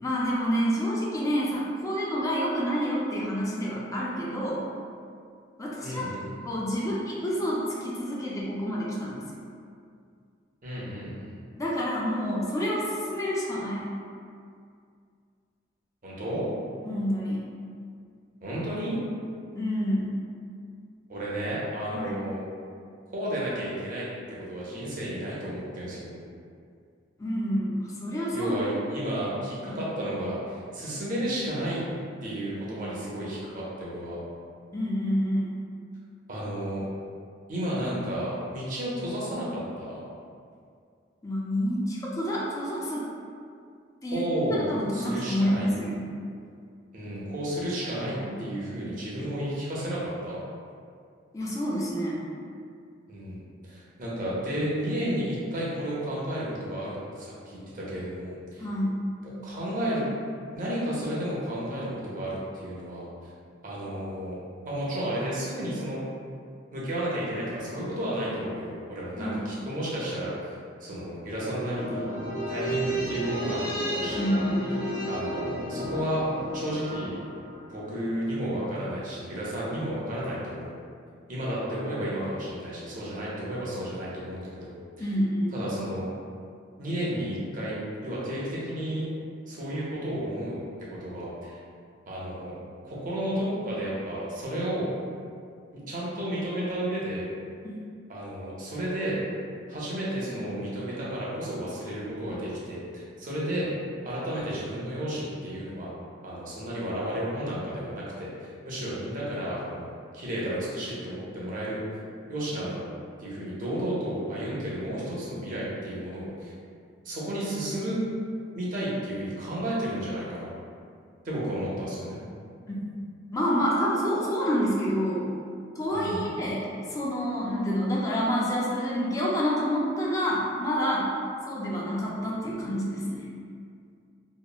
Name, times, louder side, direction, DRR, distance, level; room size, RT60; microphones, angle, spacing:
voice 1, 0.0-4.6 5.6-6.1 6.4-9.4 11.6-13.9 16.8-17.4 19.5-20.1 21.9-22.2 27.2-28.6 29.0-29.1 29.7-29.8 34.7-35.5 41.2-43.0 44.0-44.2 44.5-46.1 48.2-48.5 51.3-52.2 58.6-59.0 69.2-69.4 74.1-74.8 85.0-85.6 97.6-97.7 123.3-125.3 125.8-131.1 131.5-133.2, equal, 15° left, -5 dB, 0.3 m, -28 dB
voice 2, 5.8-6.5 10.6-11.4 16.0-16.5 18.4-19.0 21.1-22.4 23.1-24.1 24.4-26.1 28.3-31.8 32.2-34.2 36.3-36.8 37.5-40.0 44.1-44.7 44.9-45.7 46.9-50.4 53.1-58.6 59.4-60.0 60.5-63.1 63.6-64.4 64.6-66.0 66.7-70.5 70.8-72.1 72.5-74.3 75.1-76.2 76.5-77.2 77.7-80.7 81.3-85.1 85.5-86.1 86.8-89.1 89.5-90.6 91.0-91.6 92.1-92.5 92.8-94.9 95.7-97.3 98.1-99.2 99.7-103.7 104.0-105.9 106.2-111.8 112.3-112.8 113.2-116.5 117.0-118.0 118.5-120.5 121.2-122.2 125.9-126.4, equal, 45° right, -7 dB, 0.7 m, -32 dB
sound 1, 71.7-78.3 78.5-78.6, right 1 dB, 80° right, 0.9 m, -33 dB
2.9 x 2.0 x 2.3 m, 2.3 s
head